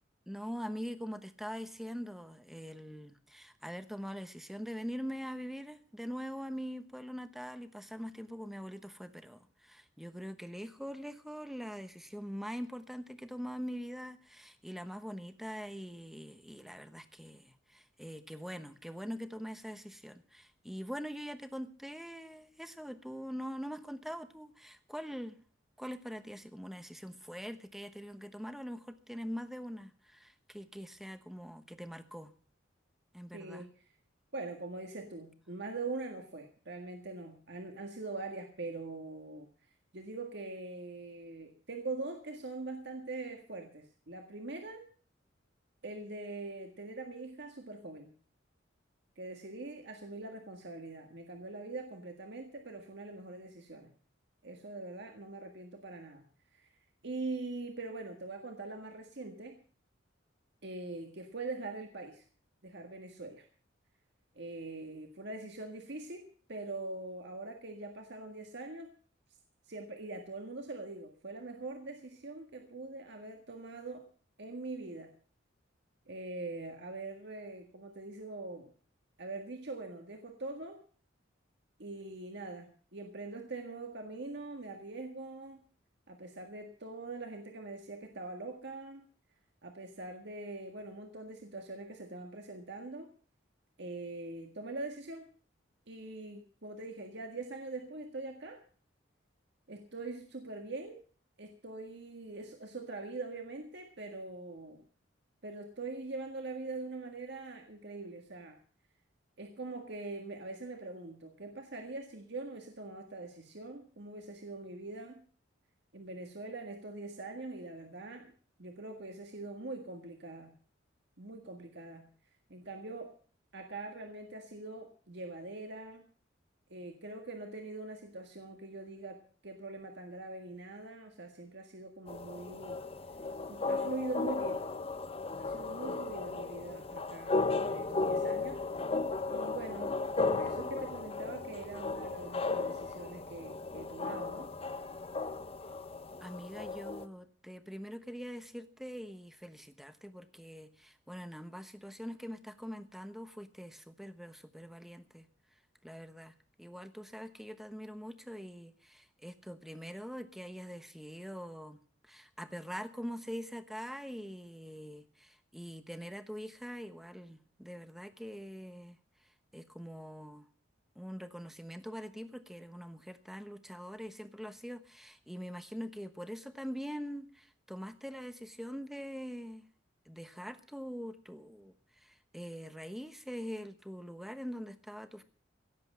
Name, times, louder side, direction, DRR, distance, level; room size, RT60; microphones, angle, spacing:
voice 1, 0.3-25.4 25.8-32.3 33.1-33.6 146.2-155.3 155.8-161.8 162.0-169.0 169.5-170.5 170.9-179.7 180.1-185.2, equal, ahead, 10 dB, 1.0 m, -43 dB
voice 2, 33.3-33.9 34.3-39.5 39.9-44.9 45.8-48.1 49.2-53.9 54.4-56.2 56.5-56.7 57.0-59.6 60.6-62.2 62.6-63.5 64.4-68.9 69.7-74.1 74.4-75.1 76.1-78.7 79.2-80.8 81.8-85.6 86.1-89.0 89.6-93.1 93.8-95.3 95.9-98.6 99.7-101.0 101.4-104.8 105.4-108.6 109.4-115.2 115.9-118.3 118.6-120.6 121.2-122.1 122.5-123.1 123.5-126.1 126.7-132.8 133.5-134.6 135.4-138.6 139.3-144.5, right 2 dB, 60° right, 4 dB, 1.7 m, -43 dB
sound 1, 132.1-147.1, left 3 dB, 30° left, 0.8 m, -35 dB
17.0 x 7.9 x 7.5 m, 0.44 s
head